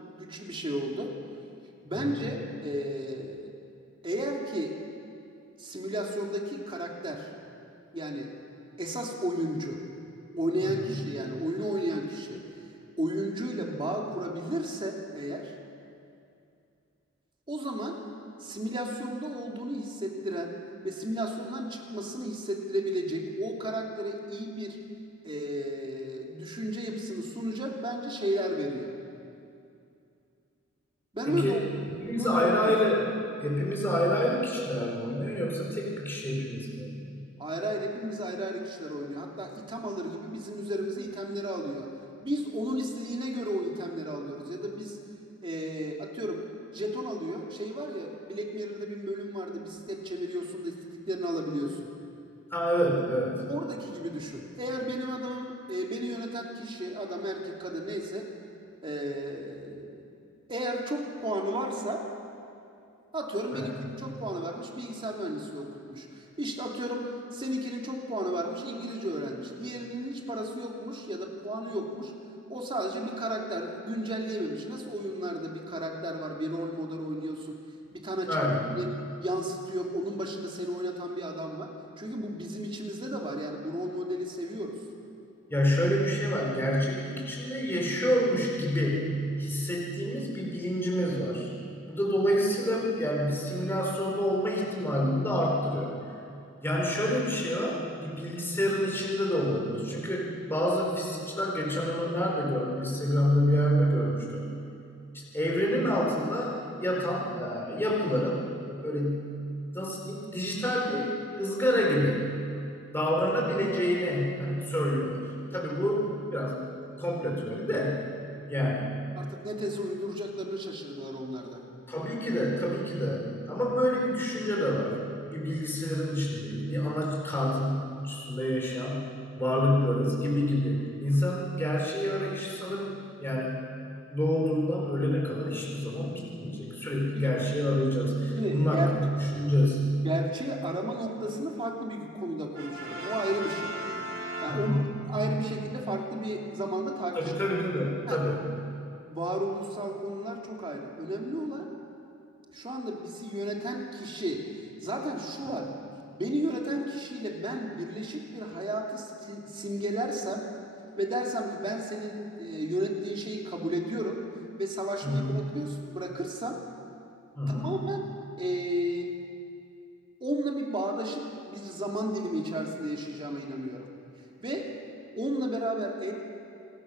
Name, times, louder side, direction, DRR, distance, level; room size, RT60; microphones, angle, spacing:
voice 1, 0.1-1.1 1.8-3.5 4.0-4.8 5.6-7.3 7.9-8.4 8.8-9.8 10.3-12.4 13.0-15.5 17.5-18.0 18.4-20.6 20.8-24.8 25.2-28.9 31.1-31.6 32.2-32.5 37.4-41.9 42.2-45.0 45.4-46.5 46.7-51.8 53.5-58.3 58.8-60.0 60.5-62.1 63.1-63.7 64.0-72.1 72.5-77.6 77.9-78.4 78.8-78.9 79.2-81.7 82.0-84.8 119.2-121.6 136.9-137.2 138.3-138.9 140.0-143.7 144.4-147.2 148.1-148.2 149.0-151.7 152.5-154.5 154.8-155.7 156.1-160.5 161.0-164.2 164.6-166.6 167.5-168.1 168.4-169.1 170.2-173.9 174.4-174.7 175.2-176.1, equal, 25° right, 0 dB, 2.9 m, -33 dB
voice 2, 1.9-2.3 10.6-10.9 31.3-31.6 31.9-33.0 33.4-37.3 52.5-53.4 63.5-63.9 78.3-78.7 85.5-91.5 91.9-96.0 96.6-104.5 105.1-108.4 108.8-109.4 109.7-111.1 111.4-112.4 112.9-116.6 117.0-118.1 118.5-118.9 121.9-125.0 125.3-132.9 133.2-133.6 134.1-139.9 144.5-145.4 147.1-148.5 165.0-165.4 167.3-167.7, equal, 10° left, -3 dB, 4.6 m, -28 dB
Brass instrument, 142.5-145.2, equal, 70° right, 4.5 m, -37 dB
27.5 x 21.5 x 6.6 m, 2.5 s
head